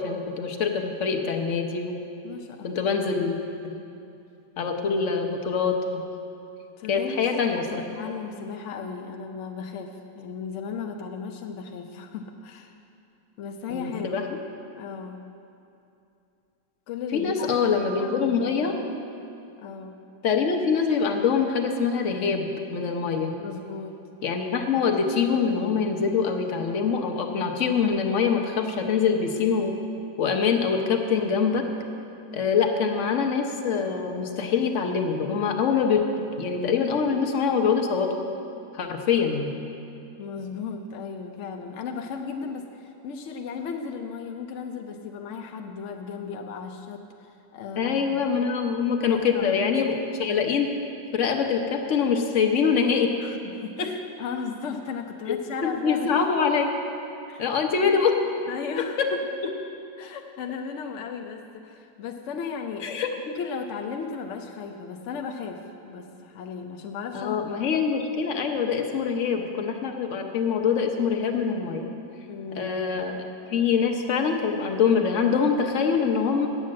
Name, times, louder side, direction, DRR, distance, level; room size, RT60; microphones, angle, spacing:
voice 1, 0.0-1.9 2.6-3.4 3.6-3.8 4.6-6.0 6.9-7.8 13.7-14.4 17.1-18.7 20.2-23.3 24.2-29.7 30.2-31.6 32.3-38.1 38.7-39.5 47.8-50.7 51.1-53.1 53.8-53.9 55.6-56.7 57.4-58.2 59.0-59.1 62.8-63.1 67.1-71.8 72.6-76.5, left 6 dB, 55° left, 3 dB, 1.0 m, -24 dB
voice 2, 2.2-3.0 6.8-12.8 13.4-14.1 14.8-15.2 16.9-18.8 19.6-20.0 23.4-24.0 40.2-48.0 49.0-49.6 53.2-56.3 57.3-57.5 57.8-57.9 58.5-59.6 60.0-62.9 63.3-67.4 72.3-72.8, left 5 dB, 70° left, 4 dB, 0.7 m, -36 dB
9.3 x 7.7 x 7.4 m, 2.7 s
omnidirectional pair, 1.9 m